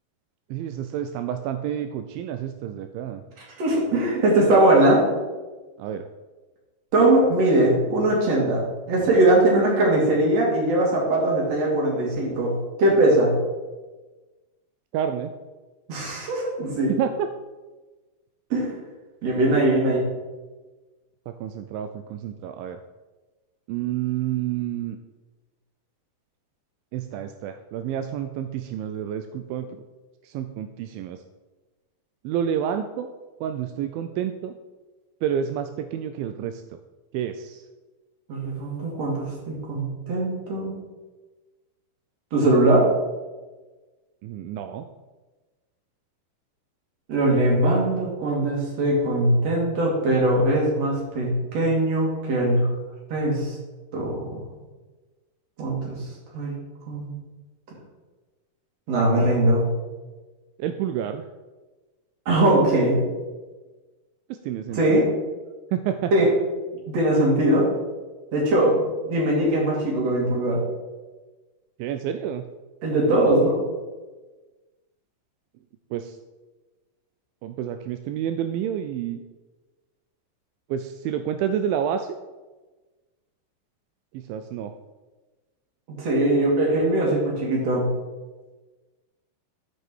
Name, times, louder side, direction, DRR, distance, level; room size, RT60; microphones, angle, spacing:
voice 1, 0.5-3.2 5.8-6.1 14.9-15.3 16.9-17.3 19.4-19.7 21.3-22.8 23.7-25.0 26.9-29.7 30.2-31.2 32.2-33.1 33.4-34.6 35.2-36.6 37.1-37.6 44.2-44.9 60.6-61.2 64.4-65.1 65.7-66.1 71.8-72.4 75.9-76.2 77.4-79.2 80.7-82.1 84.1-84.7, right 9 dB, 85° right, 8 dB, 2.1 m, -29 dB
voice 2, 3.6-5.0 6.9-8.6 8.9-12.5 12.8-13.3 15.9-16.9 18.5-18.7 19.2-20.0 38.3-40.7 42.3-42.9 47.1-52.7 53.1-53.5 53.9-54.3 55.6-56.0 56.3-56.6 56.9-57.2 58.9-59.7 62.3-63.0 64.7-65.0 66.1-66.3 66.9-67.7 68.3-70.6 72.8-73.6 86.0-87.8, right 1 dB, 45° right, -3 dB, 3.4 m, -21 dB
14.5 x 5.1 x 4.5 m, 1.2 s
omnidirectional pair, 4.6 m